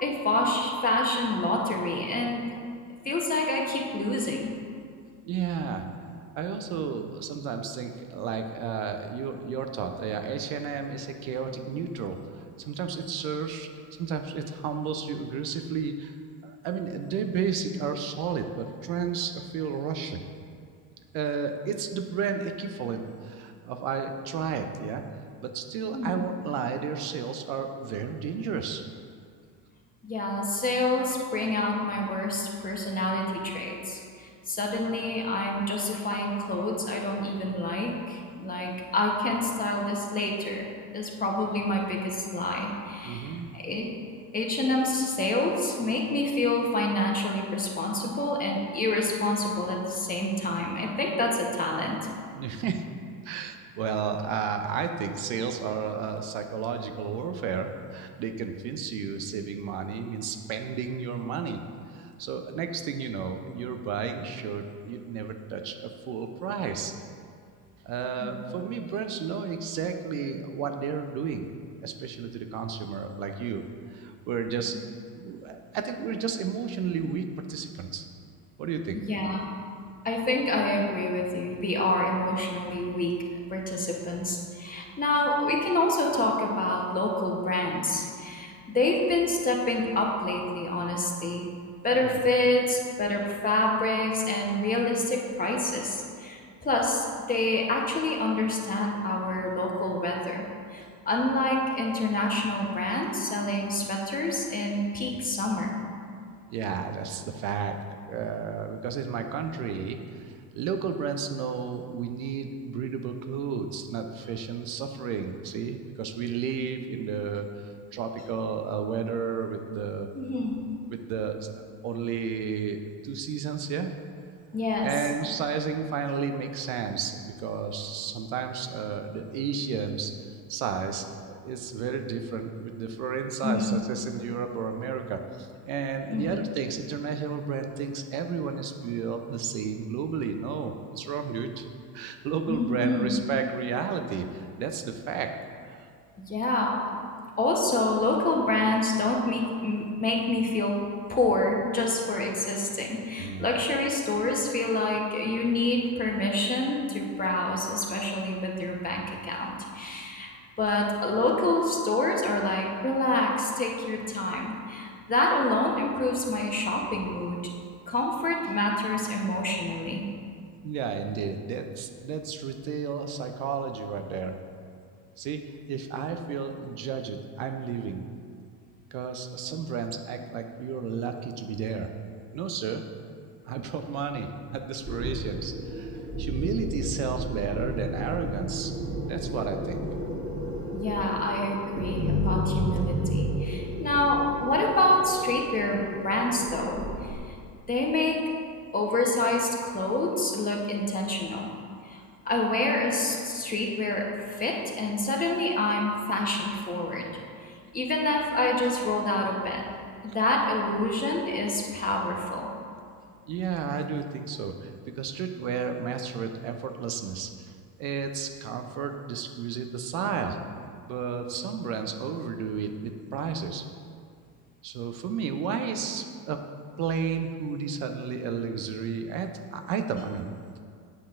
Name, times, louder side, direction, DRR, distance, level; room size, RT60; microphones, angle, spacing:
voice 1, 0.0-2.4 3.0-4.5 11.6-11.7 25.9-26.2 30.0-40.7 40.9-43.9 44.3-52.0 68.2-68.3 78.9-79.5 80.0-83.1 83.5-91.5 91.8-105.7 120.1-120.6 124.5-124.9 133.4-133.8 136.1-136.3 142.5-143.2 146.3-146.8 147.4-150.8 151.1-160.3 160.6-167.4 167.9-170.0 190.7-197.4 197.7-198.2 198.7-201.5 201.8-207.1 207.4-209.6 210.0-212.5, left 2 dB, 15° left, 0 dB, 1.0 m, -27 dB
voice 2, 5.2-5.9 6.4-13.7 14.0-16.2 16.4-20.2 21.1-25.0 25.4-28.8 43.0-43.5 52.3-52.9 53.2-61.6 61.9-66.9 67.8-71.5 71.8-73.6 73.9-74.8 75.1-78.1 78.6-79.0 92.0-92.1 106.5-120.1 120.9-121.5 121.8-123.9 124.8-141.7 141.9-145.3 145.6-145.9 153.2-153.5 170.6-174.4 175.2-175.4 175.7-178.0 178.9-181.9 182.3-182.8 183.4-188.7 189.1-189.8 213.3-217.5 217.8-220.4 220.9-223.6 224.6-226.4 226.8-230.3, right 6 dB, 60° right, 6 dB, 0.7 m, -32 dB
sound 1, 184.9-197.2, equal, 25° right, 1.7 m, -32 dB
8.7 x 5.4 x 2.5 m, 2.2 s
hypercardioid pair, 80°, 48 cm